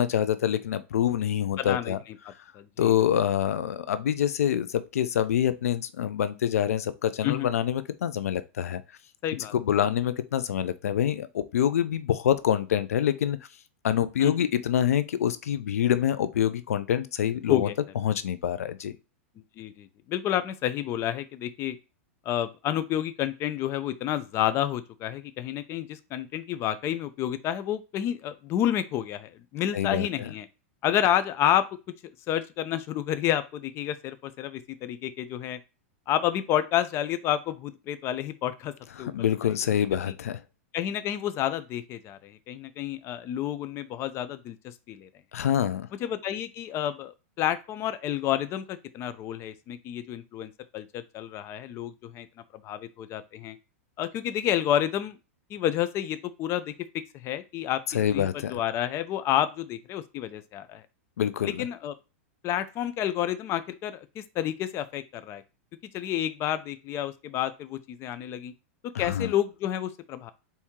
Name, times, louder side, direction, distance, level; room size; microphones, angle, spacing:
voice 1, 0.0-2.0 2.8-8.8 9.5-13.4 13.8-17.7 18.0-18.9 29.7-30.3 39.0-40.4 45.3-45.9 57.9-58.5 61.2-61.6 68.9-69.3, left 10 dB, 85° left, 0.5 m, -26 dB
voice 2, 1.6-1.9 2.5-3.0 7.2-7.5 9.2-9.5 14.2-14.5 17.5-17.7 19.6-21.8 22.3-30.5 30.8-31.6 32.3-35.6 36.1-38.7 39.0-39.1 39.4-39.6 40.7-45.1 46.0-52.3 52.5-53.6 54.0-55.2 55.5-56.7 57.2-57.8 58.1-60.8 61.4-61.9 62.4-65.4 65.9-68.5 69.0-70.3, left 11 dB, 35° left, 0.5 m, -29 dB
4.3 x 2.8 x 3.6 m
hypercardioid pair, 125°, 8 cm